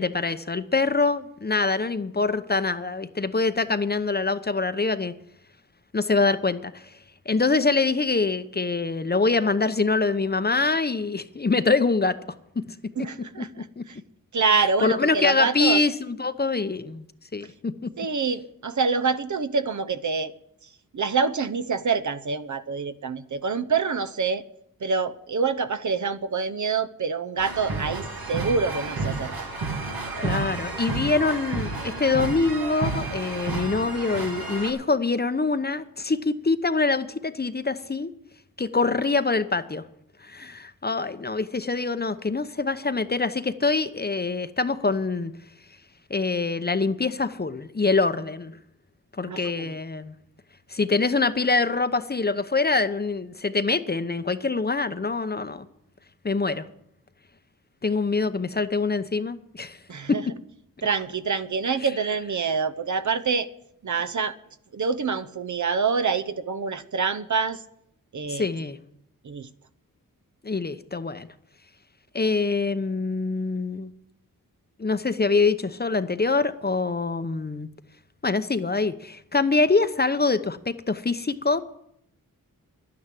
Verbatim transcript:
para eso. El perro, nada, no le importa nada, ¿viste? Le puede estar caminando la laucha por arriba que no se va a dar cuenta. Entonces ya le dije que, que lo voy a mandar si no a lo de mi mamá y, y me traigo un gato. Sí. Claro, bueno, por lo menos que haga gatos... pis un poco y sí. Sí, o sea, los gatitos, viste, como que te... Las lauchas ni se acercan si hay un gato directamente. Con un perro no sé, pero igual capaz que les da un poco de miedo, pero un gato ahí seguro que no se acerca. Claro, y vieron este domingo, eh, mi novio y, y mi hijo vieron una chiquitita, una lauchita chiquitita así, que corría por el patio. Ay, no, viste, yo digo, no, que no se vaya a meter, así que estoy, eh, estamos con eh, la limpieza full y el orden, porque Ajá. si tenés una pila de ropa así, lo que fuera, se te meten en cualquier lugar, no, no, no, me muero. Tengo un miedo que me salte una encima. Tranqui, tranqui, no hay que tener miedo, porque aparte, nada, ya, de última un fumigador ahí que te ponga unas trampas, eh, sí. y listo. Y listo, bueno. Eh, no sé si había dicho yo lo anterior o... Bueno, sigo ahí. ¿Cambiarías algo de tu aspecto físico?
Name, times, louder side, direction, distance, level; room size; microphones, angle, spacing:
voice 1, 0.0-5.1 5.9-6.8 7.3-12.2 13.4-13.5 13.8-13.9 14.8-17.1 17.3-17.9 30.2-38.1 38.6-39.8 40.2-45.3 46.1-48.6 49.2-50.1 50.7-55.7 56.2-56.7 57.8-59.8 68.3-68.8 70.4-71.3 72.1-73.9 74.8-77.7 78.2-80.6 80.9-81.6, left 3 dB, 30° left, 0.8 m, -24 dB
voice 2, 13.0-14.0 14.3-15.8 18.0-20.3 20.9-24.4 24.8-29.5 49.2-49.7 59.9-60.2 60.8-63.5 63.8-64.3 64.7-67.6 68.1-68.5 69.2-69.5, right 5 dB, 55° right, 0.8 m, -26 dB
sound 1, 27.4-34.7, right 3 dB, 90° right, 2.7 m, -31 dB
11.5 x 9.7 x 7.7 m
wide cardioid pair, 70°, 35 cm